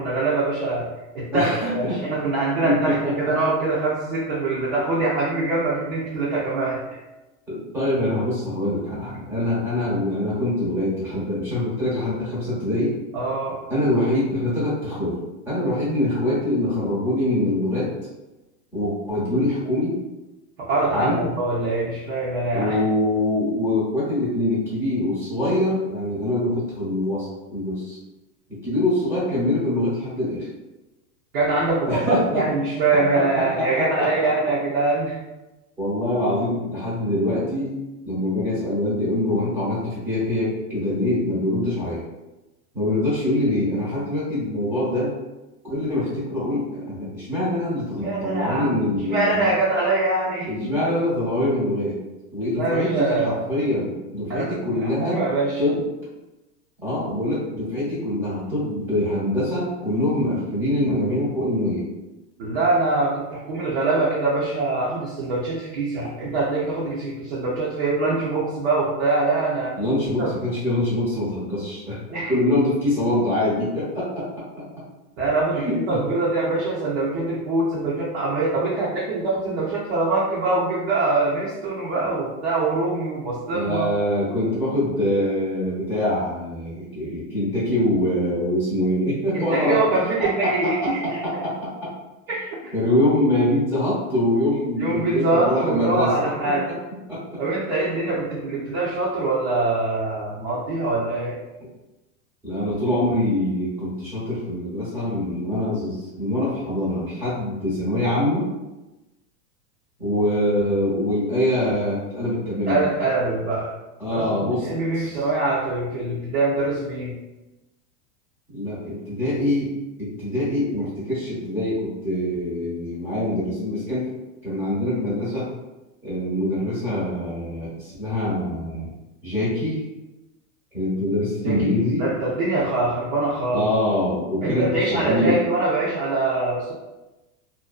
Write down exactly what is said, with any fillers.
ده غلابه يا باشا، اتاخد يا باشا، احنا كنا عندنا التخته كده نقعد كده خمسه سته في البتاع، خد يا حبيبي جنبك اتنين تلاته كمان. طيب انا هبص هقول لك على حاجه. انا انا انا كنت لغايه لحد، مش انا قلت لك لحد خمسه ابتدائي. اه. انا الوحيد، احنا ثلاث اخوات، انا الوحيد من اخواتي اللي خرجوني من اللغات وودوني حكومي. فقرت تمام. عنك ولا ايه؟ مش فاهم انا يعني. و- واخواتي الاثنين الكبير والصغير، يعني انا اللي كنت في الوسط في النص، الكبير والصغير كملوا في اللغات لحد الاخر. جت عندك وبهدلت يعني؟ مش فاهم انا يعني، يا جدع ايه يعني يا جدعان. والله العظيم لحد دلوقتي لما باجي اسال والدي اقول له هو انت عملت في فيا فيا كده ليه، ما بيردش عليا، ما بيرضاش يقول لي ليه. انا لحد دلوقتي الموضوع ده كل ما افتكره اقول أنا- اشمعنى انا اللي طل- اشمعنى انا يا طلعوني من عم؟ اشمعنى انا ال... يا جدع ليه يعني؟ اشمعنى انا اللي طلعوني من اللغات، لا يا ودفعتي باشا، حرفيا دفعتي انا كلها حكومه يا باشا. طب. اه بقول لك دفعتي كلها طب هندسه كلهم مقفلين المجاميع فوق المية. لا انا كنت حكومي الغلابه كده يا باشا، اخد السندوتشات في كيس. انت هتلاقيك تاخد السندوتشات في ايه؟ في لانش بوكس بقى وبتاع. لا انا لانش بوكس؟ ما كانش فيه لانش بوكس، ما تهجصش كنا بناخده في كيسه برضه عادي. لا انا اخد الكيسه البيضه دي يا باشا، سندوتشات الفول، سندوتشات طعميه. طب انت هتلاقيك بتاخد سندوتشات فلامنك بقى وجبنه نستون وبقى وبتاع ورومي وبسطرمه. انا كنت باخد آه، بتاع آه، ك- كنتاكي و- واسمه ايه كنتاكي؟ هو كان في كنتاكي؟ كان يوم بيتزا هات ويوم يوم بيتزا بريك هات ونروح ونروح المدرسه. على حالك. طب انت ايه الدنيا، كنت في الابتدائي شاطر ولا مقضيها ولا ايه؟ لا انا طول عمري كنت شاطر في المدرسه من وانا ز- من وانا في حضانه لحد ثانويه عامه، و... والايه اتقلبت تماما. اتقلب اتقلبت بقى. بس اه كنت بص، بتحب مين في ثانوية ع- في, في الابتدائي؟ مدرس مين؟ لا ابتدائي، ابتدائي ما افتكرش ابتدائي كنت آه، معايا مدرسين، بس كان كان عندنا في المدرسه آه، مدرسه اسمها جاكي، كانت مدرسه جاكي؟ انجليزي. ده انت الدنيا خ- خربانة خالص. اه انت وكانت بتعيش على بتحبني. جاكي وانا بعيش على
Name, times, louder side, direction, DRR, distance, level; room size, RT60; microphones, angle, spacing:
voice 1, 0.0-6.8 13.1-13.6 20.6-22.8 31.3-35.2 48.0-50.7 52.5-53.4 54.3-55.6 62.4-69.8 70.2-70.3 72.1-72.3 75.2-83.9 89.3-91.4 92.3-92.4 94.8-96.7 97.4-101.4 112.7-113.7 114.1-117.1 131.4-133.7 134.4-136.7, right 3 dB, 50° right, -7 dB, 0.6 m, -24 dB
voice 2, 1.3-2.0 2.6-3.1 7.5-12.9 13.7-15.2 15.5-17.9 18.7-19.9 20.9-21.3 22.5-28.0 28.5-30.5 31.9-32.4 33.1-34.3 35.8-37.8 38.0-42.0 42.7-45.1 45.6-49.3 50.5-51.9 52.3-55.2 55.6-55.8 56.8-61.8 69.8-72.0 72.3-74.3 74.6-74.7 75.6-76.0 83.5-89.8 90.2-90.7 91.0-91.9 92.7-96.3 96.7-96.8 97.1-97.4 102.4-108.5 110.0-112.8 114.0-114.7 114.9-115.2 118.5-119.7 120.0-124.1 124.4-125.5 126.0-128.9 129.2-129.8 130.7-132.3 133.5-135.4, left 1 dB, 5° right, -9 dB, 0.6 m, -24 dB
2.6 x 2.2 x 2.3 m, 1.0 s
supercardioid pair, 155°, 44 cm